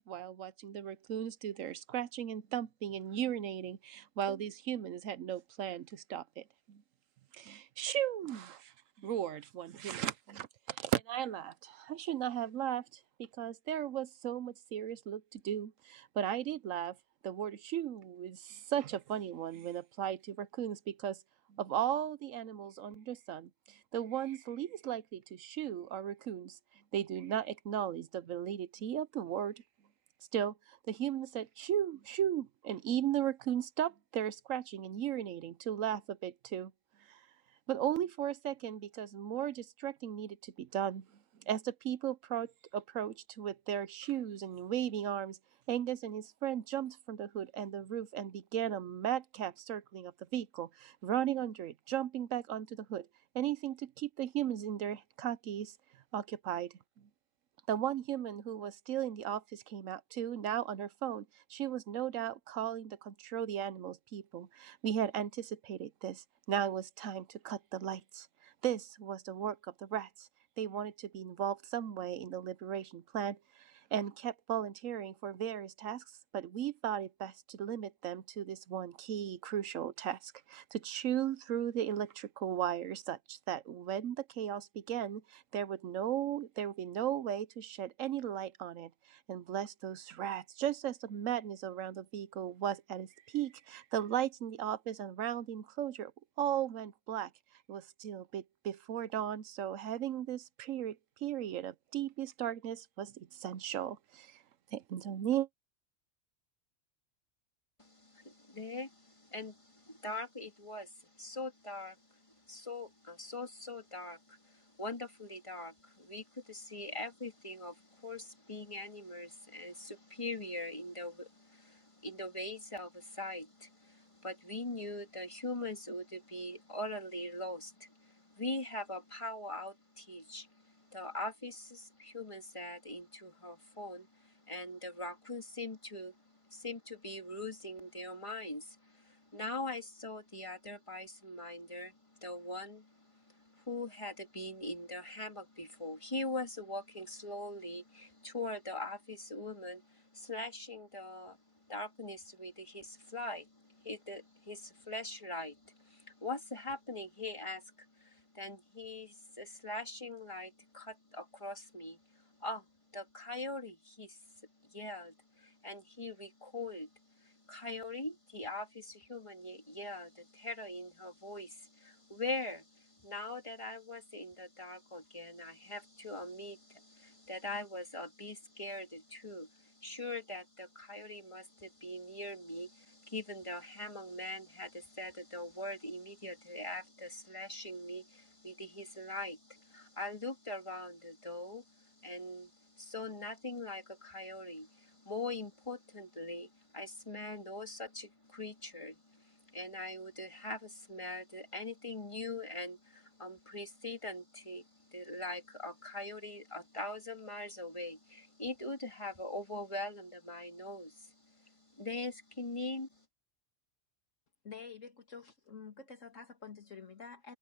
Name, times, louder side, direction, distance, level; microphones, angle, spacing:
voice 1, 0.1-6.8 7.3-17.0 17.2-21.2 21.5-26.6 26.9-29.6 30.3-36.7 37.1-37.2 37.7-41.1 41.5-45.4 45.7-53.1 53.3-55.7 56.1-57.1 57.7-70.3 70.6-76.0 76.3-96.1 96.4-97.3 97.7-104.4 104.7-105.5, right 10 dB, 85° right, 1.1 m, -36 dB
voice 2, 107.8-112.0 112.3-136.2 136.5-151.4 151.7-162.6 162.9-164.2 164.6-166.9 167.2-211.1 211.4-212.9, left 2 dB, 25° left, 3.1 m, -42 dB
voice 3, 214.4-217.4, left 6 dB, 75° left, 2.6 m, -48 dB
omnidirectional pair, 1.3 m